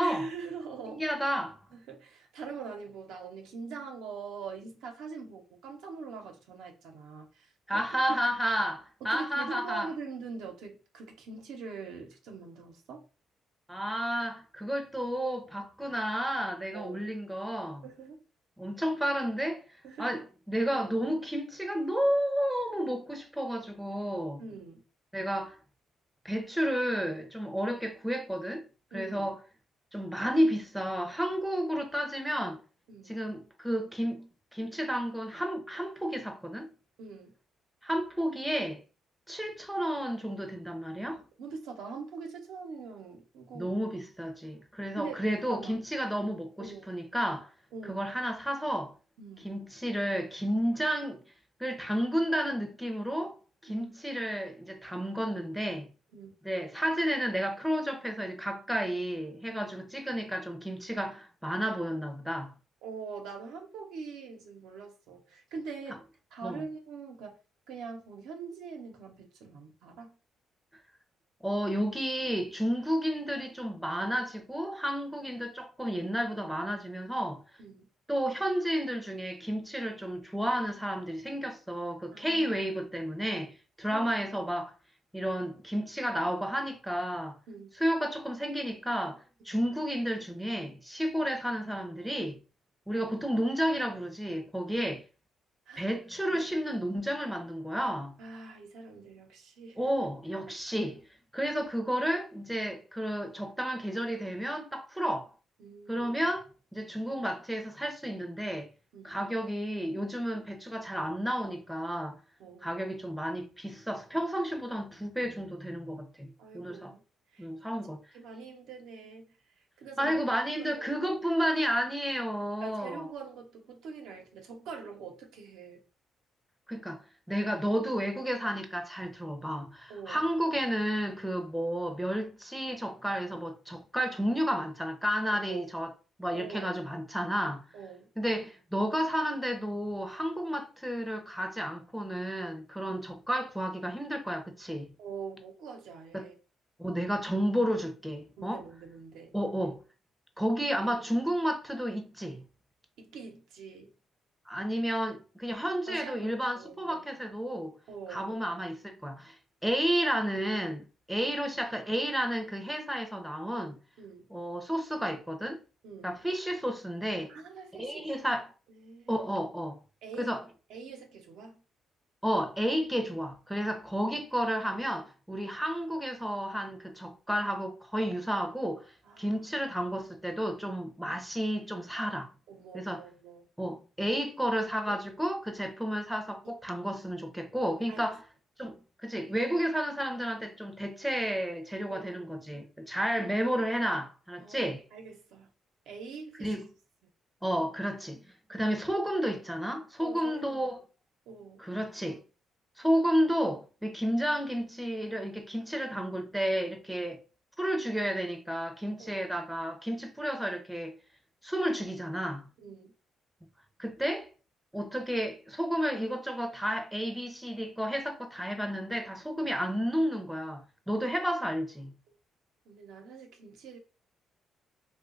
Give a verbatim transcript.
신기하다. 다른 건 아니고 나 언니 긴장한 거 인스타 사진 보고 깜짝 놀라가지고 전화했잖아. 아하하하. 어떻게 아하하하. 힘든데 어떻게 그렇게 김치를 직접 만들었어? 아, 그걸 또 봤구나. 내가 어. 올린 거. 엄청 빠른데? 아, 내가 너무 김치가 너무 먹고 싶어가지고 응. 내가 배추를 좀 어렵게 구했거든? 그래서 응. 좀 많이 비싸. 한국으로 따지면 응. 지금 그 김, 김치 담근 한, 한 포기 샀거든? 응. 한 포기에 칠천 원 정도 된단 말이야? 너무 비싸다. 한 포기 칠천 원이면 이거. 너무 비싸지. 그래서 근데 그래도 잠깐만. 김치가 너무 먹고 어. 싶으니까 어. 그걸 하나 사서 음. 김치를 김장을 담근다는 느낌으로 김치를 이제 담궜는데 음. 이제 사진에는 내가 클로즈업해서 이제 가까이 해가지고 찍으니까 좀 김치가 많아 보였나 보다. 어, 나는 한 포기인지는 몰랐어. 근데 아, 다른 어. 그러니까 그냥 거기 현지에는 그런 배추를 안 팔아? 어, 여기 중국인들이 좀 많아지고 한국인들 조금 옛날보다 많아지면서 음. 또 현지인들 중에 김치를 좀 좋아하는 사람들이 생겼어. 그 K-웨이브 때문에 드라마에서 막 이런 김치가 나오고 하니까 음. 수요가 조금 생기니까 중국인들 중에 시골에 사는 사람들이 우리가 보통 농장이라 부르지 거기에 배추를 심는 농장을 만든 거야. 아, 이 사람들 역시. 오, 역시. 그래서 그거를 이제 그 적당한 계절이 되면 딱 풀어. 음. 그러면 이제 중국 마트에서 살 수 있는데 음. 가격이 요즘은 배추가 잘 안 나오니까 어. 가격이 좀 많이 비싸서 평상시보다 한 두 배 정도 되는 것 같아. 아이고. 오늘 사, 응, 사온 거. 많이 힘드네. 아이고 많이 힘들. 그것뿐만이 아니에요. 아, 재료 구하는 것도 보통 일이 아닐 텐데 젓갈 이런 거 어떻게 해? 그러니까 내가 너도 외국에 사니까 잘 들어봐. 어. 한국에는 그 뭐 멸치 젓갈에서 뭐 젓갈 종류가 많잖아. 까나리 젓 뭐 이렇게 해가지고 많잖아. 어. 근데 너가 사는데도 한국 마트를 가지 않고는 그런 젓갈 구하기가 힘들 거야, 그치? 어, 못 구하지 아예. 그러니까 어, 내가 정보를 줄게. 뭔데 어? 뭔데 뭔데? 어, 어. 거기 아마 중국 마트도 있지. 있긴 있지. 아니면 그냥 현지에도 일반 슈퍼마켓에도 어. 가보면 아마 있을 거야. A라는 A로 시작한 A라는 그 회사에서 나온 음. 어, 소스가 있거든. 음. 그러니까 피쉬 소스인데 아, A 회사 네. 어, 어, 어. A, 그래서 A 회사 게 좋아? 어, A 게 좋아. 그래서 거기 거를 하면 우리 한국에서 한 그 젓갈하고 거의 유사하고 아. 김치를 담궜을 때도 좀 맛이 좀 살아. 어머. 그래서 어, A 거를 사가지고 그 제품을 사서 꼭 담궜으면 좋겠고, 그러니까 좀, 그치, 외국에 사는 사람들한테 좀 대체 재료가 되는 거지. 잘 메모를 해놔. 알았지? 어, 알겠어. A? 그리고, 어, 그렇지. 그 다음에 소금도 있잖아? 소금도, 어. 그렇지. 소금도, 김장 김치를, 이렇게 김치를 담글 때 이렇게 풀을 죽여야 되니까 김치에다가 김치 뿌려서 이렇게 숨을 죽이잖아. 음. 그때 어떻게 소금을 이것저것 다 A, B, C, D 거 회사 거 다 해봤는데 다 소금이 안 녹는 거야. 너도 해봐서 알지? 근데 난 사실 김치를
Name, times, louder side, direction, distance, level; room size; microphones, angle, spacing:
voice 1, 0.0-1.1 1.7-8.4 9.0-13.0 16.7-17.1 17.8-18.2 19.8-20.2 24.4-24.8 28.9-29.3 32.9-33.2 37.0-37.3 41.1-43.8 45.0-45.8 46.6-46.9 47.7-48.1 49.2-49.5 53.7-54.3 56.1-56.3 59.5-59.7 62.8-66.0 66.3-67.4 67.7-70.2 77.6-77.9 82.1-82.5 83.9-84.1 87.5-87.7 95.7-95.9 98.2-99.9 100.4-100.6 100.8-100.9 105.0-105.1 105.6-106.1 108.9-109.2 112.4-112.7 116.4-117.0 117.3-117.9 118.1-119.3 119.8-120.2 120.6-121.2 122.6-125.8 129.9-130.2 135.3-135.6 136.3-136.8 137.7-138.1 142.9-143.0 145.0-146.4 148.4-149.3 153.0-153.9 155.9-157.1 157.9-158.3 164.0-164.3 165.8-166.2 167.3-168.1 168.7-169.3 170.0-170.3 170.7-171.6 173.5-173.7 174.0-174.1 175.3-175.5 179.0-179.4 182.5-183.5 184.9-185.3 186.4-186.5 187.9-188.1 191.9-192.2 194.4-195.5 195.9-196.6 197.0-197.1 200.0-200.8 201.3-201.7 209.0-209.4 212.6-212.9 219.4-219.5 222.6-223.8, right 5 dB, 85° right, 0.8 m, -44 dB
voice 2, 0.9-1.6 7.7-9.9 13.7-17.8 18.6-19.6 20.0-20.2 20.5-24.4 25.1-25.6 26.2-28.7 28.9-29.4 29.9-32.6 33.1-36.7 37.8-38.8 39.3-41.2 43.5-47.5 47.9-48.9 49.4-51.2 51.6-53.4 53.6-55.9 56.4-62.5 66.4-66.6 71.4-77.4 78.1-84.7 85.1-87.3 87.8-92.4 92.9-95.0 95.8-98.2 99.8-101.0 101.3-105.3 105.9-106.5 106.7-108.7 109.0-112.2 112.6-116.9 117.4-118.0 120.0-123.1 126.7-127.0 127.3-135.9 136.2-137.6 138.2-144.9 146.1-146.3 146.8-148.6 149.3-149.8 150.4-152.4 154.5-157.7 158.1-159.4 159.6-163.8 164.3-165.6 166.0-167.3 167.8-168.5 169.1-169.8 170.2-170.4 172.2-178.8 179.2-182.3 182.7-183.0 183.6-188.2 188.6-194.8 196.4-196.7 197.4-198.2 198.5-200.8 201.6-202.2 202.8-207.2 207.6-211.0 211.4-212.4 213.8-214.3 214.7-220.6 220.9-221.9, equal, 5° right, 0.7 m, -31 dB
2.9 x 2.3 x 3.7 m
cardioid pair, 90°, 0 cm